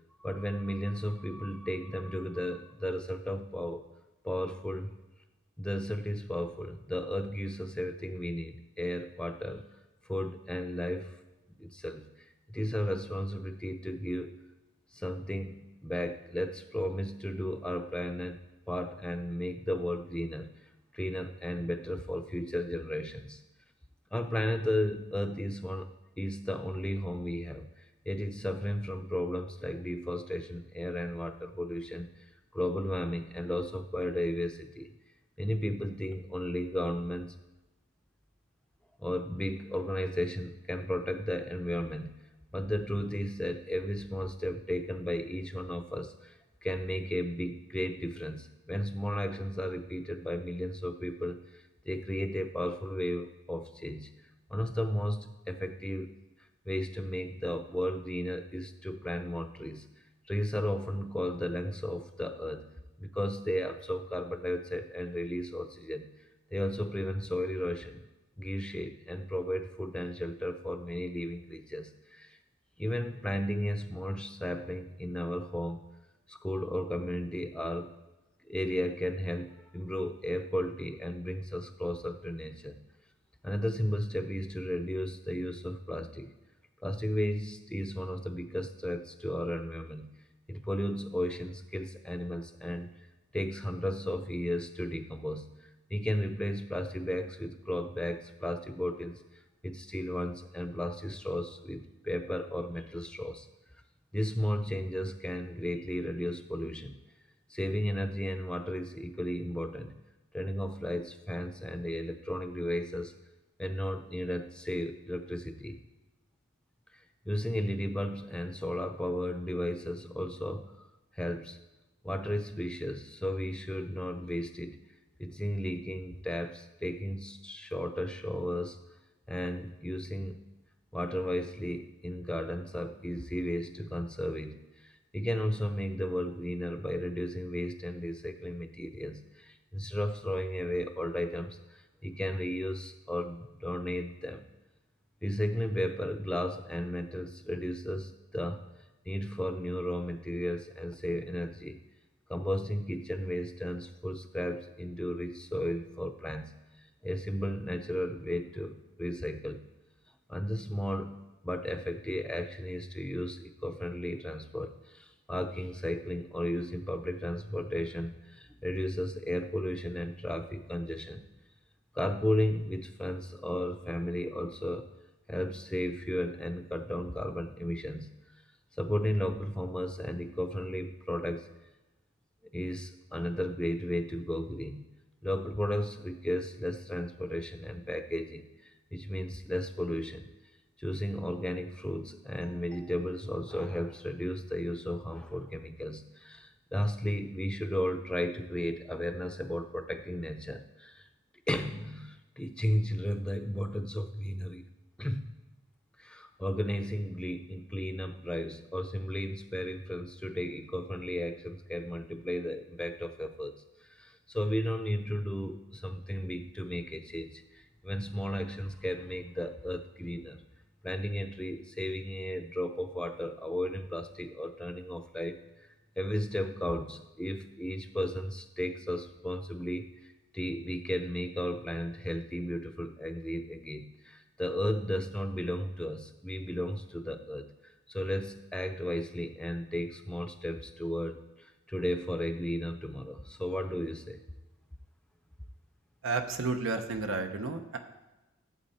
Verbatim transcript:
But when millions of people take them together, the result of pow- powerful, the result is powerful. The earth gives us everything we need: air, water, food, and life itself. It is our responsibility to give something back. Let's promise to do our planet part and make the world greener, cleaner, and better for future generations. Our planet Earth Earth is one is the only home we have. Yet it's suffering from problems like deforestation, air and water pollution, global warming, and loss of biodiversity. Many people think only governments or big organizations can protect the environment. But the truth is that every small step taken by each one of us can make a big, great difference. When small actions are repeated by millions of people, they create a powerful wave of change. One of the most effective ways to make the world greener is to plant more trees. Trees are often called the lungs of the earth because they absorb carbon dioxide and release oxygen. They also prevent soil erosion, give shade, and provide food and shelter for many living creatures. Even planting a small sapling in our home, school, or community or area can help improve air quality and brings us closer to nature. Another simple step is to reduce the use of plastic. Plastic waste is one of the biggest threats to our environment. It pollutes oceans, kills animals, and takes hundreds of years to decompose. We can replace plastic bags with cloth bags, plastic bottles with steel ones, and plastic straws with paper or metal straws. These small changes can greatly reduce pollution. Saving energy and water is equally important. Turning off lights, fans, and electronic devices when not needed save electricity. Using L E D bulbs and solar powered devices also helps. Water is precious, so we should not waste it. Fixing leaking taps, taking shorter showers, and using water wisely in gardens are easy ways to conserve it. We can also make the world greener by reducing waste and recycling materials. Instead of throwing away old items, we can reuse or donate them. Recycling paper, glass, and metals reduces the need for new raw materials and save energy. Composting kitchen waste turns food scraps into rich soil for plants, a simple natural way to recycle. Another small but effective action is to use eco-friendly transport. Walking, cycling, or using public transportation reduces air pollution and traffic congestion. Carpooling with friends or family also helps save fuel and cut down carbon emissions. Supporting local farmers and eco-friendly products is another great way to go green. Local products requires less transportation and packaging, which means less pollution. Choosing organic fruits and vegetables also helps reduce the use of harmful chemicals. Lastly, we should all try to create awareness about protecting nature, teaching children the importance of greenery, organizing cle- cleanup drives, or simply inspiring friends to take eco friendly actions can multiply the impact of efforts. So, we don't need to do something big to make a change. Even small actions can make the earth greener. Planting a tree, saving a drop of water, avoiding plastic, or turning off light. Every step counts. If each person takes responsibility, we can make our planet healthy, beautiful, and green again. The earth does not belong to us, we belong to the earth. So let's act wisely and take small steps toward today for a greener tomorrow. So what do you say? Absolutely, you are saying right. You know,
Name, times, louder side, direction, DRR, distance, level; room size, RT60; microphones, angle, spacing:
voice 1, 0.2-3.9 4.2-5.0 5.6-9.7 10.1-11.2 11.6-14.3 14.9-18.4 18.7-20.5 20.9-23.4 24.1-25.9 26.2-32.1 32.5-34.9 35.4-37.3 39.0-42.2 42.5-54.1 54.5-56.1 56.7-59.9 60.3-62.7 63.0-66.1 66.5-68.0 68.4-72.4 72.8-75.8 76.3-77.9 78.5-82.8 83.4-86.3 86.8-90.1 90.5-92.9 93.3-99.2 99.6-103.5 104.1-107.0 107.5-110.0 110.3-113.1 113.6-115.8 116.9-120.9 121.1-121.6 122.0-124.8 125.2-128.8 129.3-130.5 130.9-144.5 145.2-148.6 149.1-151.8 152.3-159.7 160.3-171.3 171.9-174.9 175.3-178.4 178.7-181.5 182.5-184.9 185.2-190.3 190.8-201.1 201.5-204.7 205.0-205.3 206.0-213.6 213.8-220.4 220.8-225.7 226.0-244.2, equal, 5° left, 7 dB, 0.5 m, -34 dB
voice 2, 246.0-247.8, right 3 dB, 85° right, 7 dB, 0.9 m, -32 dB
12.5 x 7.6 x 4.3 m, 1.1 s
head